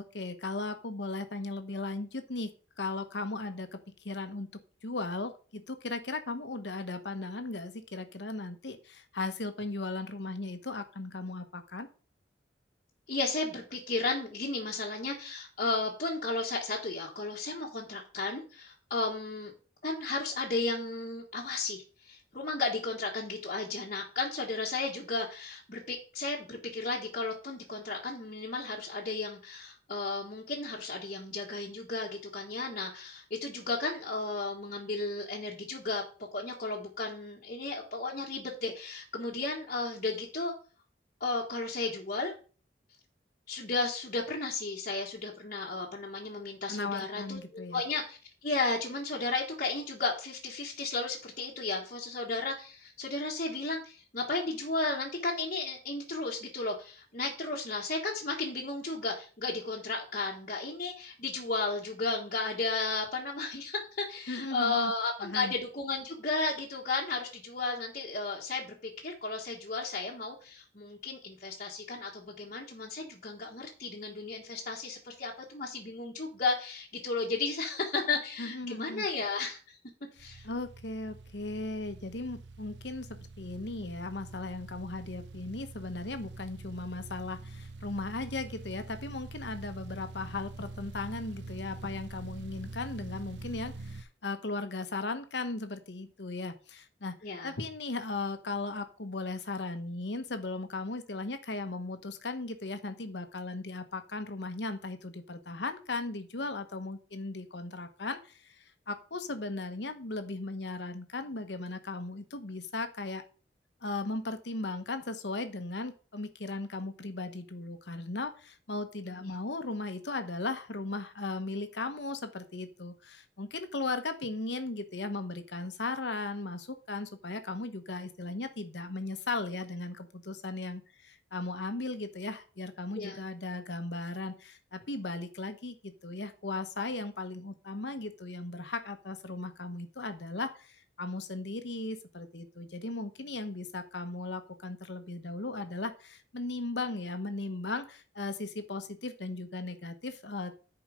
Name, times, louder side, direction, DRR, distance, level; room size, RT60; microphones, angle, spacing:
voice 1, 0.0-2.5 2.8-4.5 4.8-11.9 46.7-47.8 64.3-64.9 65.2-65.5 78.4-79.1 80.2-97.2 97.4-113.2 113.8-150.5, left 3 dB, 70° left, 9 dB, 1.1 m, -37 dB
voice 2, 13.1-19.5 19.8-36.0 36.3-40.5 41.2-42.3 43.5-79.8 80.2-80.5 97.2-97.6 119.0-119.3 132.9-133.2, left 3 dB, 45° left, -4 dB, 1.5 m, -34 dB
sound 1, 80.2-94.0, right 3 dB, 75° right, 0.8 m, -45 dB
10.5 x 5.0 x 5.0 m, 0.39 s
head